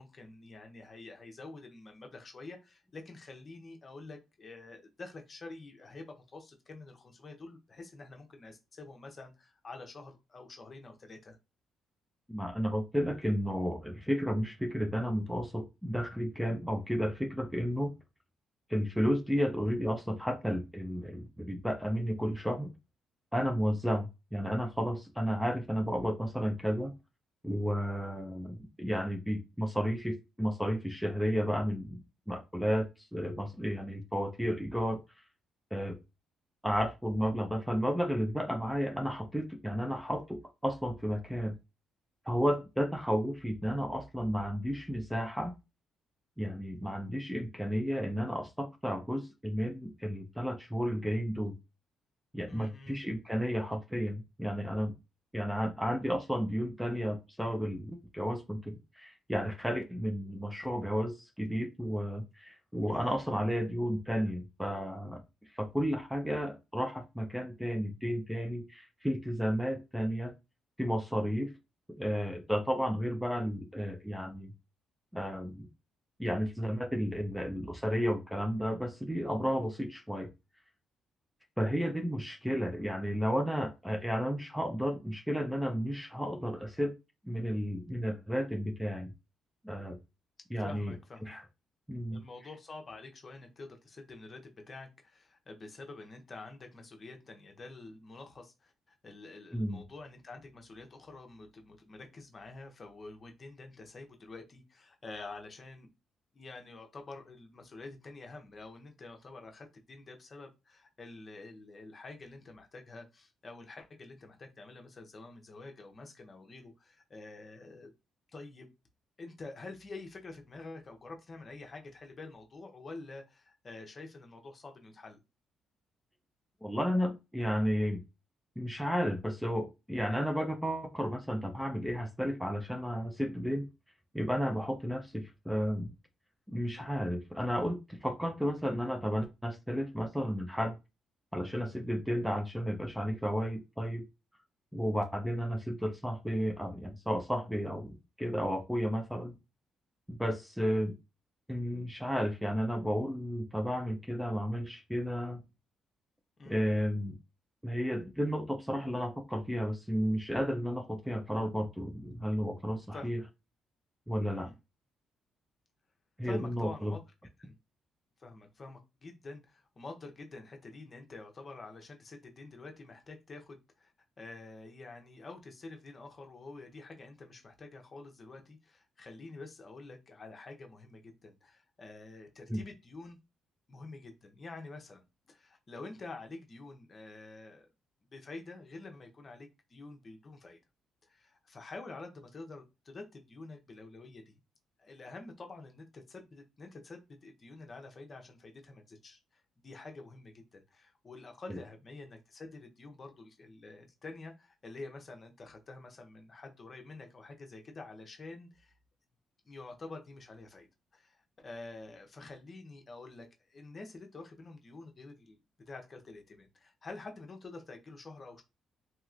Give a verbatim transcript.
ممكن يعني هي هيزوّد الم المبلغ شوية، لكن خلّيني أقول لك آآ دخلك الشهري هيبقى متوسط كام من الخمسمية دول، بحيث إن إحنا ممكن نقسّمهم مثلًا على شهر أو شهرين أو تلاتة. ما أنا قُلت لك إنه الفكرة مش فكرة أنا متوسط دخلي كام أو كده، الفكرة في إنه الفلوس ديّة already أصلًا حتى ال ال اللي بيتبقى منّي كل شهر أنا موزّعه، يعني أنا خلاص أنا عارف أنا باقبض مثلًا كذا، ويعني ب مصاريفي مصاريفي الشهرية بقى من مأكولات مص يعني فواتير، إيجار، آآ عارفه المبلغ ده، فالمبلغ اللي اتبقى معايا أنا حطيته يعني أنا حاطّه أصلًا في مكان، فهو ده تخوّفي إن أنا أصلًا ما عنديش مساحة، يعني ما عنديش إمكانية إن أنا أستقطع جزء من التلات شهور الجايين دول. ي ما إمم. فيش إمكانية حرفيًا، يعني أنا يعني ع عندي أصلًا ديون تانية بسبب الجواز كنت يعني خارج من مشروع جواز جديد و وأنا أصلًا عليّا ديون تانية، ف فكل حاجة رايحة في مكان تاني، بدين تاني، في التزامات تانية، في مصاريف، آآ ده طبعًا غير بقى ال آآ يعني آمم يعني التزامات ال ال الأسرية والكلام ده، بس دي أمرها بسيط شوية. فهي دي المشكلة، يعني لو أنا أ يعني أنا مش هاقدر المشكلة إن أنا مش هاقدر أسِدّ من ال من الراتب بتاعي، آآ يعني فاهمك، فاهمك. الح إمم، الموضوع صعب عليك شوية إنك تقدر تسِدّ من الراتب بتاعك، بسبب إن أنت عندك مسؤوليات تانية، ده الملخص ال ال إمم، الموضوع إن أنت عندك مسؤوليات أخرى مت مت مركّز معاها ف و والدين ده أنت سايبه دلوقتي آآ علشان يعني يعتبر المسؤوليات التانية أهَم، أو إن أنت يعتبر أخدت الدين ده بسبب ال ال الحاجة اللي أنت محتاجها، أو الحاجة اللي أنت محتاج تعملها مثلًا سواء من زواج أو مسكن أو غيره. آآ طيب أنت هل في أي فكرة في دماغك أو جرّبت تعمل أي حاجة تحل بيها الموضوع، والّا آآ شايف إن الموضوع صعب إنه يتحل؟ والله أنا يعني مش عارف، بس هو يعني أنا باجي أفكّر مثلًا طَب هاعمل إيه، هاستلف علشان أسِدّ دين؟ يبقى أنا باحُط نفسي في مش عارف، أنا قُلت فكّرت مثلًا إن أنا طَب أنا أستلف مثلًا من حد علشان أسِدّ الدين ده علشان ما يبقاش عليه فوايد طيب وبعدين أنا سِبت لصاحبي أو يعني سواء صاحبي أو كده أو أخويا مثلًا، بس مش عارف، يعني أنا باقول طَب أعمل كده ما أعملش كده، إمم. آمم، هي دي النقطة بصراحة اللي أنا بافكّر فيها، بس مش قادر إن أنا آخُد فيها قرار برضه، هل هو قرار فاهمك. صحيح والّا لأ؟ إمم. هي دي فاهمك طبعًا النقطة ومقدّر بس. جدًا. فاهمك، فاهمك جدًا، ومقدّر جدًا الحتّة دي، إن أنت يعتبر علشان تسِدّ الدين دلوقتي محتاج تاخد آآ يعني أو تستلف دين آخر، وهو دي حاجة أنت مش محتاجها خالص دلوقتي. خلّيني بس أقول لك على حاجة مهمة جدًا، آآ إمم، ترتيب الديون مهم جدًا. يعني مثلًا لو أنت عليك ديون آآ بفايدة غير لمّا يكون عليك ديون بدون فايدة. فحاول على قد ما تقدر ترتّب ديونك بالأولوية دي. الأهم طبعًا إن أنت تثبّت إن أنت تثبّت الديون اللي على فايدة عشان فايدتها ما تزيدش، دي حاجة مهمة جدًا. والأقل أيوه، أهمية إنك تسدّد الديون برضه ال ال التانية، اللي هي مثلًا أنت أخدتها مثلًا من حد قريب منك أو حاجة زي كده، علشان يعتبر دي مش عليها فايدة. آآ، فخلّيني أقول لك، الناس اللي أنت واخد منهم ديون غير ال بتاعة كارت الائتمان، هل حد منهم تقدر تأجّله شهر أو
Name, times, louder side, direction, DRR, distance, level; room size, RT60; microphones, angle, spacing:
voice 1, 0.0-11.4 52.5-53.0 62.9-63.2 90.6-91.3 92.1-105.9 106.3-117.9 118.3-118.7 119.2-125.2 156.4-156.8 162.9-163.1 164.3-164.5 166.2-167.0 167.4-167.5 168.2-173.9 174.2-183.2 183.7-187.7 188.1-190.6 191.0-194.3 194.8-208.7 209.4-215.4 215.7-218.4, left 3 dB, 35° left, 4 dB, 0.7 m, -48 dB
voice 2, 12.3-17.9 18.7-22.7 23.3-26.9 27.4-32.0 32.3-35.0 35.7-36.0 36.6-41.5 42.3-45.5 46.4-51.5 52.3-54.9 55.3-65.2 65.5-70.3 70.8-71.5 72.0-74.5 75.1-75.7 76.2-80.3 81.6-86.9 87.2-89.1 89.6-90.0 90.5-90.9 91.2-91.4 91.9-92.2 99.5-99.8 126.6-128.0 128.6-133.7 134.1-135.9 136.5-140.7 141.3-144.0 144.7-149.4 150.1-150.9 151.5-155.4 156.5-157.2 157.6-163.2 164.1-164.5 166.2-166.9 182.5-182.6 201.5-201.6, equal, 5° right, 6 dB, 0.4 m, -32 dB
2.9 x 2.8 x 2.4 m, 0.26 s
cardioid pair, 90°, 0 cm